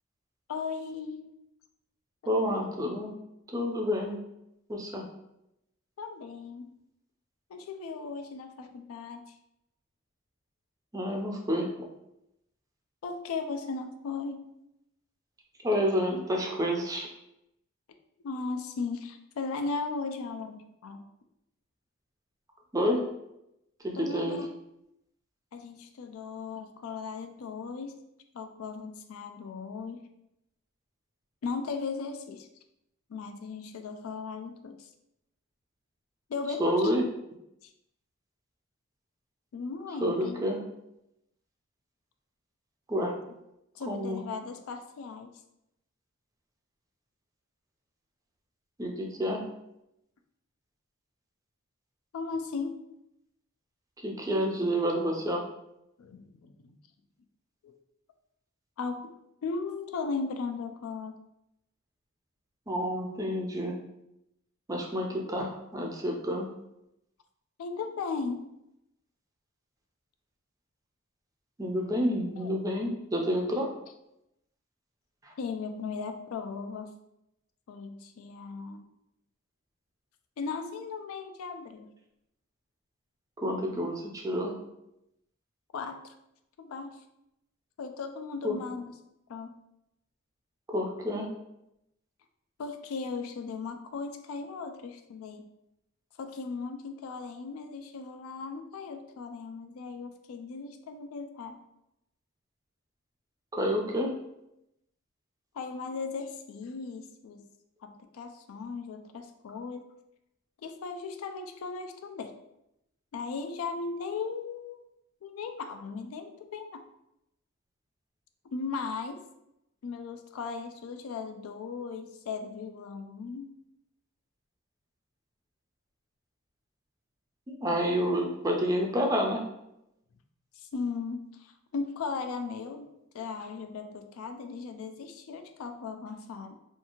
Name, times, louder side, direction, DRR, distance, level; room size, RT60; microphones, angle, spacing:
voice 1, 0.5-1.3 2.2-2.7 6.0-6.7 7.5-9.3 13.0-14.5 18.2-21.0 24.0-24.5 25.5-28.0 28.3-30.0 31.4-32.5 33.1-34.9 36.3-36.9 37.6-37.7 39.5-40.4 43.7-45.3 52.1-52.8 56.0-56.8 57.6-57.7 58.8-59.1 59.4-61.2 67.6-68.5 72.4-72.5 73.1-73.3 75.4-76.9 77.7-78.8 80.4-81.9 85.7-86.1 86.6-87.0 87.8-88.8 89.3-89.6 92.6-95.5 96.2-101.6 105.5-107.4 107.8-109.8 110.6-112.3 113.1-114.8 115.2-116.8 118.4-119.2 119.8-123.6 130.6-132.9 133.1-136.5, left 4 dB, 90° left, 7 dB, 0.3 m, -37 dB
voice 2, 2.3-3.1 3.5-4.2 4.7-5.0 10.9-11.7 15.6-17.1 22.7-23.0 23.8-24.4 36.6-37.0 40.0-40.6 42.9-43.1 43.9-44.2 48.8-49.4 54.0-55.5 62.7-63.7 64.7-66.5 71.6-73.7 75.2-75.3 83.4-84.5 88.4-88.6 90.7-91.3 103.5-104.1 127.5-129.4, equal, 15° right, 1 dB, 0.3 m, -29 dB
2.6 x 2.3 x 2.8 m, 0.84 s
head